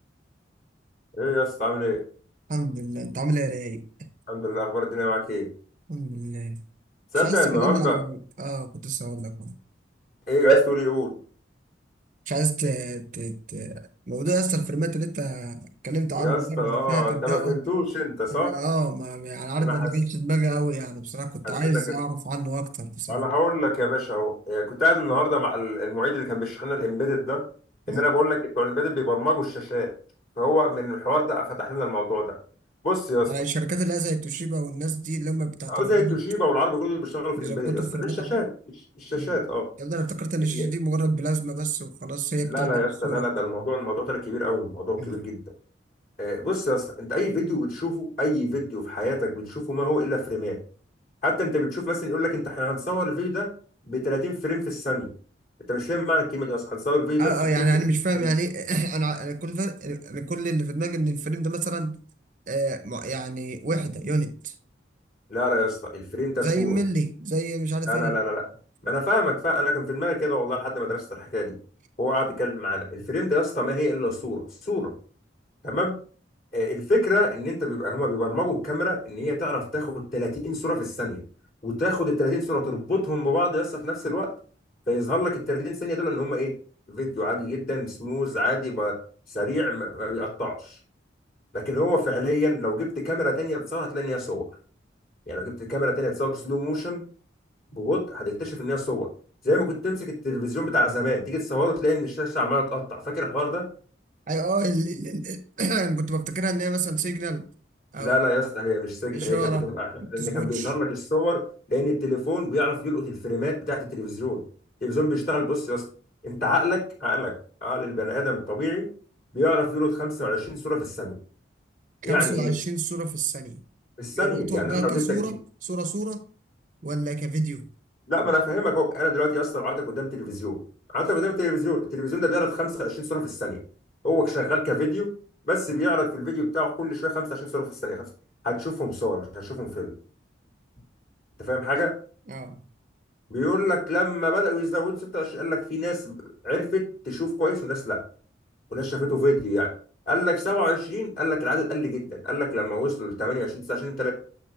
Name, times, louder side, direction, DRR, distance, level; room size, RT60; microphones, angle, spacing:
voice 1, 1.2-2.0 4.3-5.5 7.1-8.0 10.3-11.1 16.2-18.5 19.6-19.9 21.4-21.8 23.1-27.4 27.9-29.9 30.4-32.3 32.8-33.3 35.7-39.7 40.5-40.7 42.5-45.4 46.2-50.6 51.2-53.5 53.9-55.1 55.7-57.2 57.6-57.7 58.1-58.3 65.3-66.8 67.9-68.4 68.8-71.5 72.0-74.9 75.6-75.9 76.5-81.2 81.6-84.3 84.9-86.5 86.9-88.9 89.3-90.8 91.5-94.5 95.3-97.0 97.7-99.1 99.4-103.6 108.0-111.4 111.7-114.4 114.8-115.8 116.2-117.3 117.6-118.8 119.3-121.1 122.0-122.5 124.0-125.3 128.1-130.6 130.9-133.6 134.0-135.1 135.4-138.0 138.4-139.9 141.4-141.9 143.3-146.1 146.4-148.0 148.7-149.7 150.1-154.1, left 1 dB, 50° left, -3 dB, 3.3 m, -26 dB
voice 2, 2.5-4.1 5.9-6.6 7.2-9.6 12.3-17.6 18.3-23.2 27.9-28.1 33.3-36.2 37.4-38.5 39.1-39.4 39.8-43.4 45.0-45.2 57.2-62.0 62.5-64.5 66.4-68.2 104.3-107.5 107.9-108.3 109.1-109.7 110.0-110.7 122.0-123.6 124.1-126.2 126.8-127.7 142.3-142.6, right 2 dB, 40° right, 9 dB, 0.6 m, -28 dB
8.9 x 7.0 x 2.5 m, 0.42 s
head